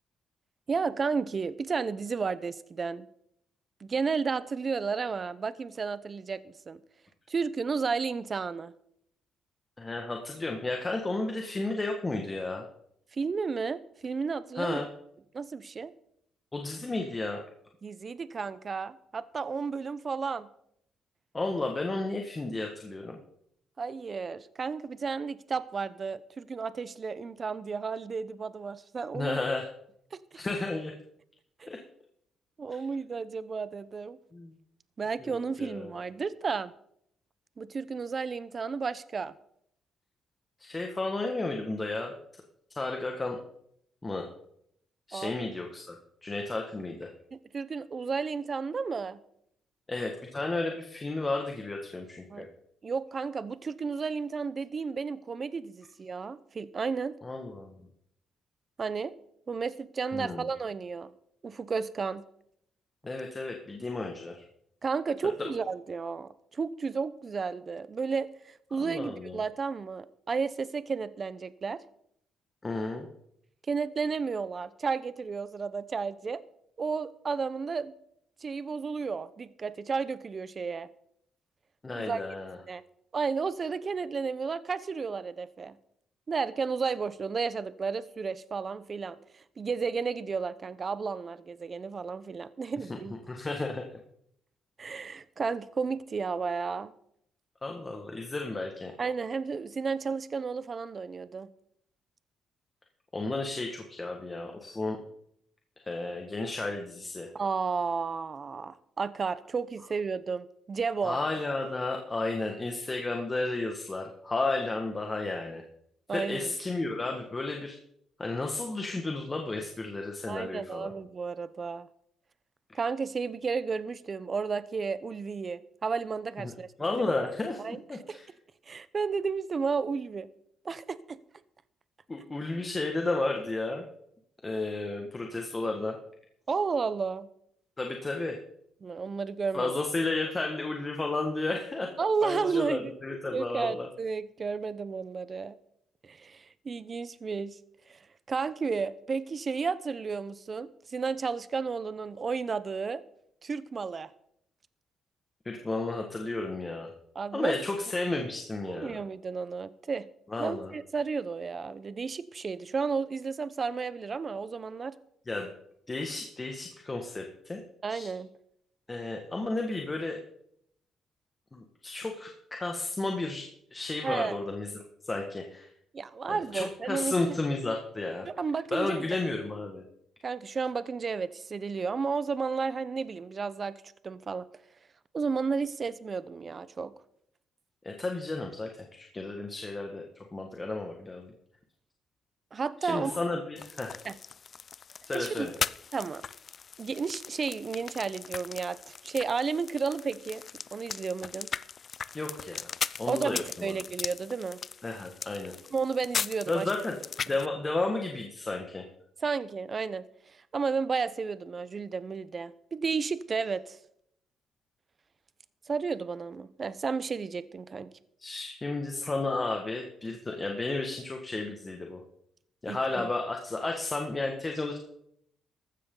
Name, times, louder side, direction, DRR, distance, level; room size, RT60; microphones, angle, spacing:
voice 1, 0.7-3.1 3.8-6.8 7.3-8.7 13.1-14.8 15.3-15.9 17.8-20.5 23.8-29.4 30.1-30.2 31.6-31.7 32.6-34.2 35.0-36.7 37.6-39.3 45.1-45.5 47.3-49.2 52.3-52.5 52.8-57.1 58.8-59.1 59.5-61.1 61.4-62.2 64.8-71.8 73.7-76.4 76.8-77.9 78.4-80.9 82.0-82.2 82.7-82.8 83.1-85.8 86.3-93.1 94.8-96.9 99.0-101.5 107.3-111.2 116.1-116.5 120.3-121.9 122.7-126.7 127.6-127.8 128.1-128.2 128.7-130.3 130.6-131.2 136.5-137.3 138.8-139.7 142.0-142.9 143.3-145.6 146.0-147.6 147.9-148.0 148.3-153.0 153.4-154.1 157.1-157.6 158.7-160.0 160.4-165.0 167.8-168.3 174.0-174.4 175.9-177.1 178.3-179.1 180.2-183.8 184.0-184.5 185.1-186.9 192.5-193.2 194.0-194.1 195.1-195.5 195.9-196.2 196.8-200.4 200.7-201.5 203.1-204.6 205.7-206.7 209.2-210.0 210.3-213.8 215.7-217.9 222.7-223.1, right 5 dB, 40° right, 16 dB, 0.8 m, -32 dB
voice 2, 9.8-12.7 14.6-14.9 16.5-17.4 21.3-23.2 29.1-29.7 30.4-30.9 31.7-31.8 34.3-34.5 35.3-36.0 40.6-42.1 42.8-43.4 44.0-44.3 45.1-47.1 49.9-52.5 57.2-57.8 60.1-60.5 63.0-64.4 65.4-65.5 68.8-69.4 72.6-73.1 81.8-82.6 93.3-93.8 97.6-98.9 103.1-105.0 105.9-107.3 111.0-115.7 116.1-117.8 118.2-120.9 126.4-126.5 126.8-128.3 132.1-133.9 134.4-136.0 137.8-138.4 139.5-141.9 142.2-143.9 155.5-156.9 157.3-159.0 160.3-160.7 165.3-165.5 165.9-167.6 167.9-168.1 168.9-170.2 171.5-172.3 172.6-175.7 176.3-178.3 178.7-179.8 187.8-190.0 190.3-191.3 192.8-194.0 195.0-195.5 202.1-203.7 204.8-205.5 206.5-208.9 218.2-222.0 222.6-224.8, left 2 dB, 25° left, 2 dB, 1.7 m, -33 dB
sound 1, 193.6-207.5, left 6 dB, 45° left, 0.4 m, -38 dB
15.0 x 12.5 x 3.9 m, 0.73 s
cardioid pair, 90°, 0 cm